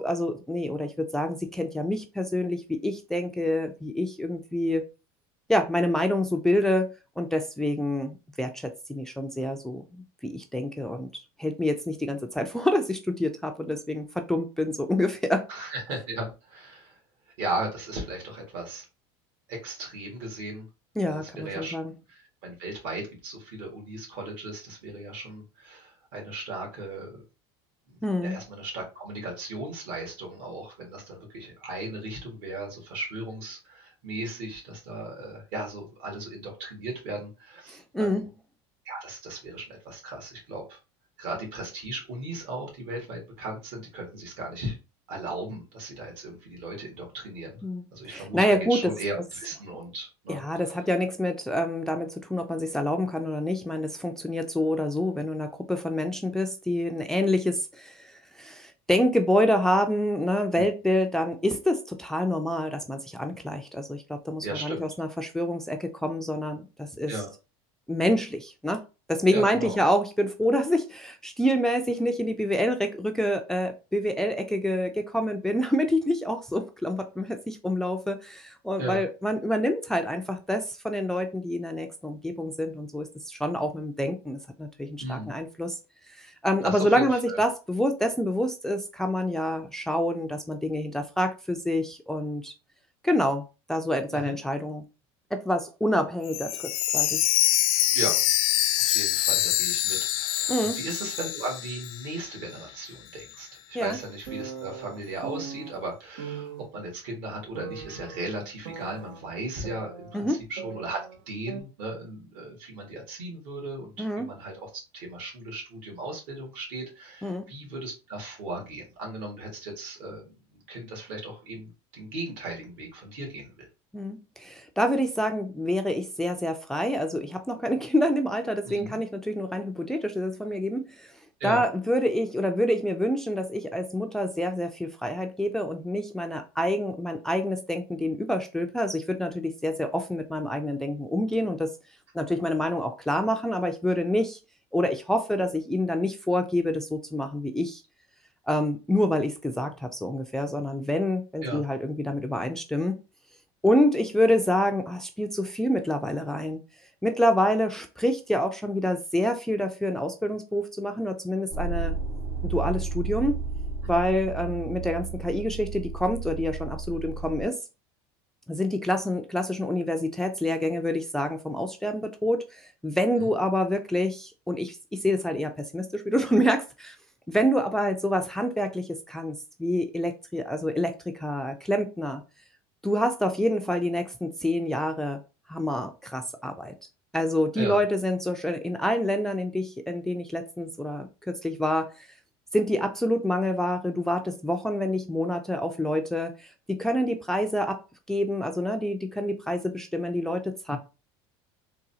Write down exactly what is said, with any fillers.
Also, ne, oder ich würde sagen, sie kennt ja mich persönlich, wie ich denke, wie ich irgendwie, ja, meine Meinung so bilde und deswegen wertschätzt sie mich schon sehr so, wie ich denke und hält mir jetzt nicht die ganze Zeit vor, dass ich studiert habe und deswegen verdummt bin, so ungefähr. Ja. Ja, das ist vielleicht auch etwas extrem gesehen. Ja, Das kann man wäre ja so schon sagen. ich meine, weltweit gibt's so viele Unis, Colleges, das wäre ja schon eine starke ja, Mhm. erst mal 'ne starke Kommunikationsleistung auch, wenn das dann wirklich eine Richtung wäre, so verschwörungsmäßig, dass da, äh, ja, so alle so indoktriniert werden. Mhm. Ähm, ja, das das wäre schon etwas krass. Ich glaube, grad die Prestige-Unis auch, die weltweit bekannt sind, die könnten sich's gar nicht erlauben, dass sie da jetzt irgendwie die Leute indoktrinieren. Mhm. Also, ich Na vermute, da ja, geht's gut, schon das eher um das Wissen und ne? ja, das hat ja nix mit ähm, damit zu tun, ob man sich's erlauben kann oder nicht. Ich meine, das funktioniert so oder so. Wenn du in 'ner Gruppe von Menschen bist, die 'n ähnliches Denkgebäude haben, ne, Mhm. Weltbild, dann ist es total normal, dass man sich angleicht. Also, ich glaube, da muss Ja, man gar nicht aus stimmt. 'ner Verschwörungsecke kommen, sondern das Ja. ist menschlich, ne? Deswegen Ja, meinte ich genau. ja auch, ich bin froh, dass ich stilmäßig nicht in die BWL Reck Rücke äh, BWL-Ecke ge gekommen bin, damit ich nicht auch so klamottenmäßig rumlaufe. Und Ja. weil man übernimmt halt einfach das von den Leuten, die in der nächsten Umgebung sind und so ist es schon auch mit'm Denken. Das hat natürlich 'n starken Mhm. Einfluss. Ähm, aber Das auf solange jeden man sich Fall. das bewusst dessen bewusst ist, kann man ja schauen, dass man Dinge hinterfragt für sich und genau, da so ent seine Mhm. Entscheidungen etwas unabhängiger trifft quasi. Ja, auf jeden Fall, da gehe ich mit. Und wie Mhm. ist es, wenn du an die nächste Generation denkst? Ich weiß Ja. ja nicht, wie es da familiär aussieht, aber ob man jetzt Kinder hat oder nicht, ist ja relativ egal. Man weiß ja im Mhm. Prinzip schon oder hat Ideen, ne, in äh, wie man die erziehen würde und wie Mhm. man halt auch zum Thema Schule, Studium, Ausbildung steht. Mhm. Wie würdest du da vorgehen? Angenommen, du hättest jetzt, äh, 'n Kind, das vielleicht auch eben den gegenteiligen Weg von dir gehen will. Mhm. Da würde ich sagen, wäre ich sehr, sehr frei. Also, ich habe noch keine Kinder in dem Alter, deswegen Mhm. kann ich natürlich nur rein hypothetisch das jetzt von mir geben. Ja. Da würde ich oder würde ich mir wünschen, dass ich als Mutter sehr, sehr viel Freiheit gebe und nicht meine eigen mein eigenes Denken denen überstülpe. Also, ich würde natürlich sehr, sehr offen mit meinem eigenen Denken umgehen und das natürlich meine Meinung auch klarmachen, aber ich würde nicht oder ich hoffe, dass ich ihnen dann nicht vorgebe, das so zu machen wie ich, ähm, nur weil ich's gesagt habe, so ungefähr, sondern wenn wenn Ja. sie halt irgendwie damit übereinstimmen. Und ich würde sagen, ah, es spielt so viel mittlerweile rein. Mittlerweile spricht ja auch schon wieder sehr viel dafür, 'n Ausbildungsberuf zu machen oder zumindest eine 'n duales Studium, weil, ähm, mit der ganzen KI-Geschichte, die kommt oder die ja schon absolut im Kommen ist, sind die Klassen klassischen Universitätslehrgänge, würde ich sagen, vom Aussterben bedroht. Wenn Mhm. du aber wirklich und ich s ich sehe das halt eher pessimistisch, wie du schon merkst. Wenn du aber halt so was Handwerkliches kannst wie Elektri also, Elektriker, Klempner, du hast auf jeden Fall die nächsten zehn Jahre hammerkrass Arbeit. Also, die Ja. Leute sind so schon in allen Ländern, in die ich in denen ich letztens oder kürzlich war, sind die absolut Mangelware. Du wartest Wochen, wenn nicht Monate auf Leute. Die können die Preise abgeben, also, ne, die die können die Preise bestimmen, die Leute zahl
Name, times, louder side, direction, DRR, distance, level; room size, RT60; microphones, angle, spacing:
voice 1, 0.0-4.8 5.5-6.9 7.2-9.8 10.2-15.4 21.0-21.9 28.0-28.4 37.7-38.3 47.6-48.9 50.3-67.1 67.9-68.8 69.1-85.7 86.2-92.5 93.0-94.9 95.3-97.2 100.5-100.8 103.7-104.0 110.1-110.4 114.0-114.3 117.2-117.5 123.9-131.1 131.4-141.7 142.1-144.4 144.7-147.8 148.5-152.9 153.6-156.6 157.0-161.9 162.4-163.4 163.9-167.6 168.5-174.8 175.0-177.0 177.3-182.2 182.8-185.2 185.5-186.7 187.1-192.1 192.5-197.8 198.1-200.8, left 1 dB, 5° left, 5 dB, 0.3 m, -27 dB
voice 2, 15.5-17.0 17.4-18.8 19.5-20.6 21.1-21.7 22.1-27.2 27.9-38.2 38.9-40.8 41.2-44.7 45.1-47.6 47.9-50.4 60.5-60.7 64.4-64.8 67.1-67.3 69.3-69.8 78.8-79.0 85.0-85.3 86.6-87.4 94.1-94.4 97.9-98.2 98.8-111.0 111.3-123.7 128.6-129.0 131.4-131.6 151.4-151.6 173.2-173.3 187.6-187.8 200.7-200.8, right 2 dB, 70° right, 0 dB, 1.8 m, -36 dB
Chime, 96.3-102.2 102.5-102.6 103.2-103.3, left 13 dB, 70° left, 0.5 m, -25 dB
sound 1, 104.3-105.7 106.2-106.7 107.5-109.2 109.6-111.2 111.5-111.6, right 6 dB, 85° right, 0.8 m, -39 dB
sound 2, 161.5-167.4, right 4 dB, 45° right, 0.5 m, -32 dB
3.8 x 2.3 x 2.7 m, 0.30 s
supercardioid pair, 120°, 13 cm